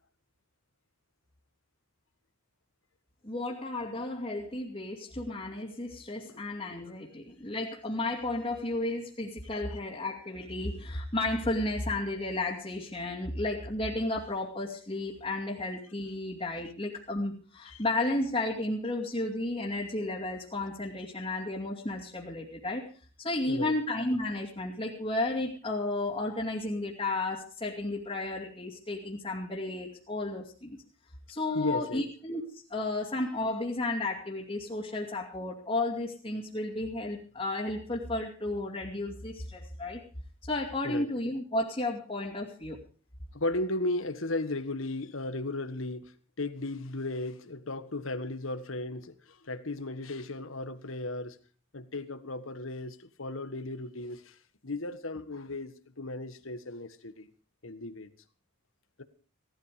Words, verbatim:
What are the healthy ways to manage the stress and anxiety? Like uh, my point of view is physical he- activity, mindfulness and the relaxation, like getting a proper sleep and a healthy diet. Like um balanced diet improves you the energy levels, concentration and the emotional stability, right? So even time management, like where it uh, organizing the tasks, setting the priorities, taking some breaks, all those things. So Yes, yes. even uh, some hobbies and activities, social support, all these things will be help uh, helpful for to reduce the stress, right? So according Right. to you, what's your point of view? According to me, exercise regularly, uh, regularly, take deep breaths, talk to families or friends, practice meditation or prayers, uh, take a proper rest, follow daily routines. These are some ways to manage stress and anxiety, healthy ways.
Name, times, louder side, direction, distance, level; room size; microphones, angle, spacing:
voice 1, 3.2-22.9 23.2-30.8 31.3-40.0 40.5-42.8, left 2 dB, 25° left, 2.6 m, -33 dB
voice 2, 23.4-23.8 31.5-32.1 40.8-41.1 43.3-51.4 51.7-54.4 54.6-57.3 57.6-58.1 59.0-59.1, left 2 dB, 80° left, 1.5 m, -35 dB
17.5 x 13.0 x 5.1 m
head